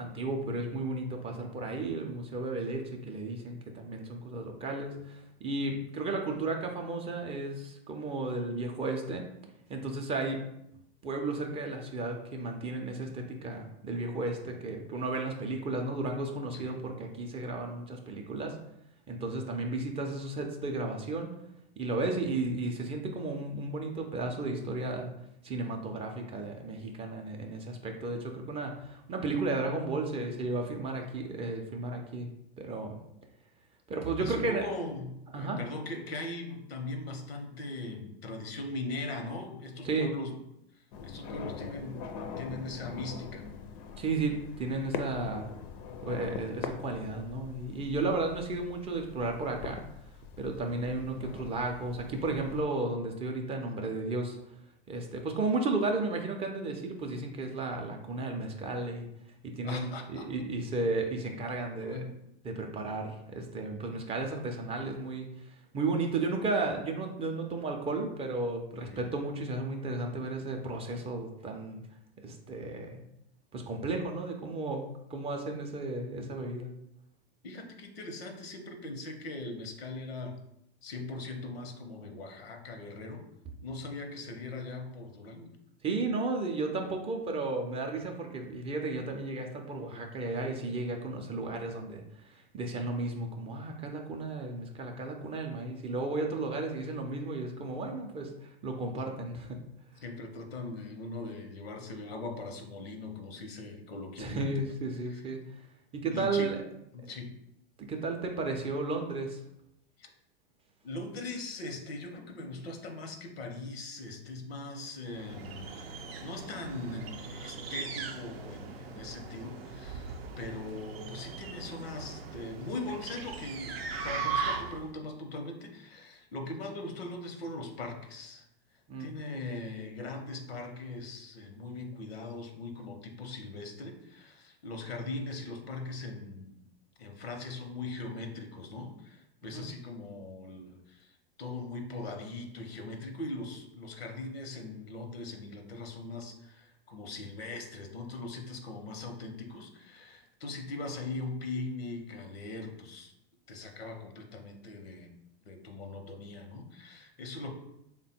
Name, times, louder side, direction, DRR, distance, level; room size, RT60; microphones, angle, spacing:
voice 1, 0.0-9.2 9.7-10.4 11.0-18.6 19.1-21.3 21.8-25.1 25.4-32.3 32.6-33.0 33.9-34.6 35.3-35.6 39.8-40.1 44.0-45.5 46.0-49.8 50.4-54.4 54.9-59.1 59.4-62.0 62.4-65.3 65.7-71.8 72.2-73.0 73.5-76.7 85.8-98.3 98.6-99.6 104.2-105.4 105.9-106.6 107.8-109.4 128.9-129.1 139.5-139.7, right 2 dB, 20° right, 3 dB, 0.4 m, -34 dB
voice 2, 34.2-40.4 40.8-42.1 42.4-43.5 59.6-60.3 61.7-62.1 68.8-69.0 77.4-80.4 80.8-83.2 83.6-85.5 100.0-105.2 106.1-106.6 106.9-107.4 110.0-110.1 110.8-115.9 116.2-128.5 129.0-136.6 137.0-153.1 153.5-155.1 155.4-157.5, left 2 dB, 90° left, 5 dB, 0.7 m, -40 dB
sound 1, 40.9-52.6, left 6 dB, 45° left, 0.4 m, -43 dB
sound 2, 115.1-124.9, right 5 dB, 85° right, 0.5 m, -39 dB
3.4 x 2.2 x 4.2 m, 0.81 s
hypercardioid pair, 110°, 30 cm